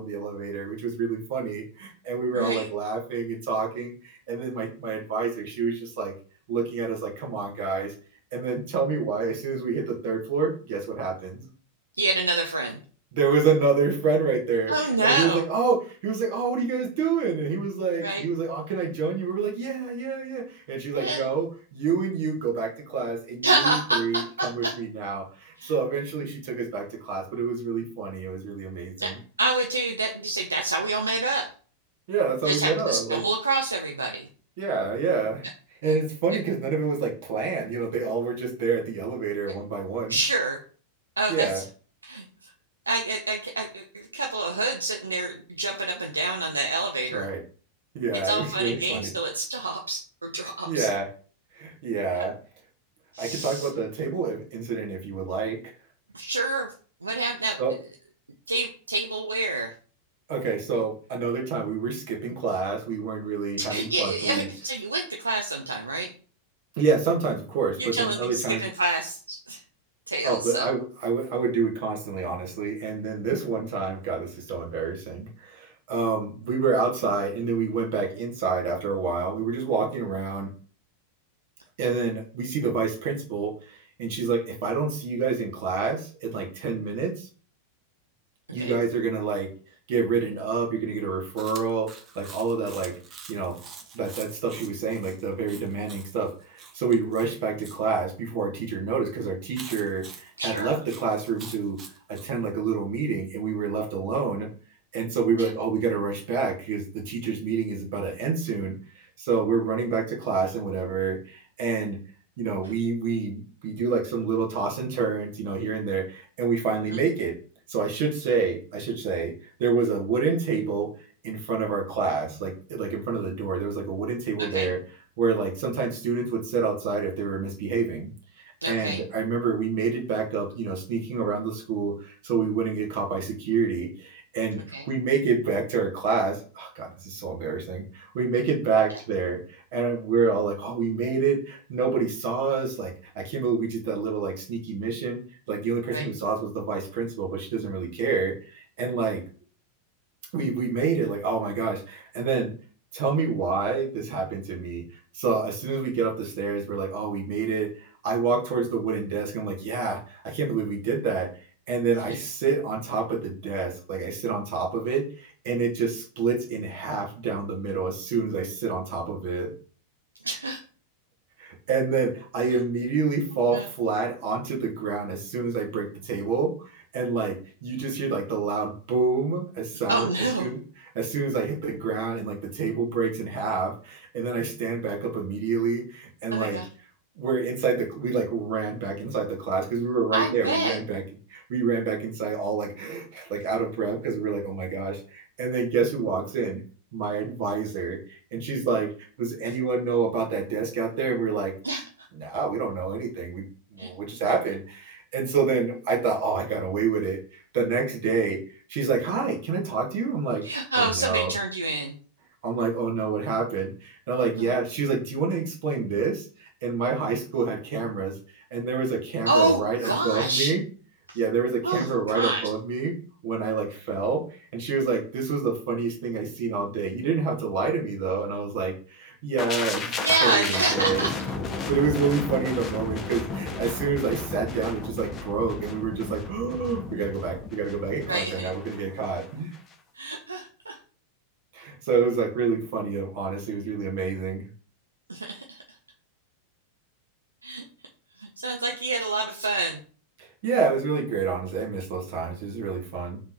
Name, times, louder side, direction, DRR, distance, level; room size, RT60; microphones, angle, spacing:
voice 1, 0.0-6.1 6.5-7.9 8.3-11.4 13.1-29.2 32.1-33.2 34.6-35.4 35.8-40.2 41.3-41.6 47.1-47.4 47.9-49.1 50.6-51.1 51.5-52.3 53.2-55.6 57.6-57.7 60.3-64.5 66.8-68.6 70.2-80.5 81.8-87.3 88.5-89.5 89.9-91.9 92.1-92.9 93.3-93.5 93.9-101.8 102.1-104.5 104.9-112.0 112.4-117.3 117.7-120.9 121.2-124.8 125.2-128.1 128.4-134.6 134.9-145.2 145.5-149.2 150.3-152.5 152.9-154.8 155.1-169.5 171.4-180.1 180.4-186.6 187.1-191.0 191.3-196.6 196.9-198.9 199.2-201.5 202.1-203.4 203.7-208.4 208.7-210.4 210.8-211.3 212.4-220.6 221.1-223.0 223.2-224.2 224.5-231.1 231.7-239.6 241.5-244.4 250.2-253.2, right 5 dB, 50° right, 1 dB, 1.3 m, -27 dB
voice 2, 2.3-2.7 12.0-12.8 14.7-15.4 18.0-18.2 20.9-21.3 23.4-24.7 25.6-25.7 29.0-31.5 32.4-34.3 35.8-35.9 40.1-40.6 41.2-41.6 42.0-42.2 42.9-47.3 48.2-50.9 53.1-53.7 56.1-56.7 57.0-57.6 58.5-59.7 63.6-66.1 67.8-69.6 70.1-70.7 88.6-88.8 100.4-100.7 105.4-105.5 116.9-117.0 124.4-124.7 128.6-129.0 134.7-134.8 145.9-146.1 170.2-170.6 173.5-173.7 179.9-180.5 186.3-186.7 190.1-190.8 201.6-201.8 203.8-203.9 204.2-204.3 210.4-211.9 214.4-214.5 219.3-220.5 221.1-221.2 221.6-222.5 230.0-231.1 238.1-238.5 239.9-240.8 245.1-245.6 247.4-247.6 248.2-249.8, right 3 dB, 80° right, 3 dB, 0.4 m, -27 dB
Chewing mastication, 91.4-97.8 99.5-102.3, right 6 dB, 30° right, 0.7 m, -45 dB
sound 1, 229.4-239.3 239.5-239.7, left 4 dB, 25° left, 0.7 m, -33 dB
3.5 x 3.2 x 4.3 m, 0.40 s
figure-of-eight pair, 90°, 0 cm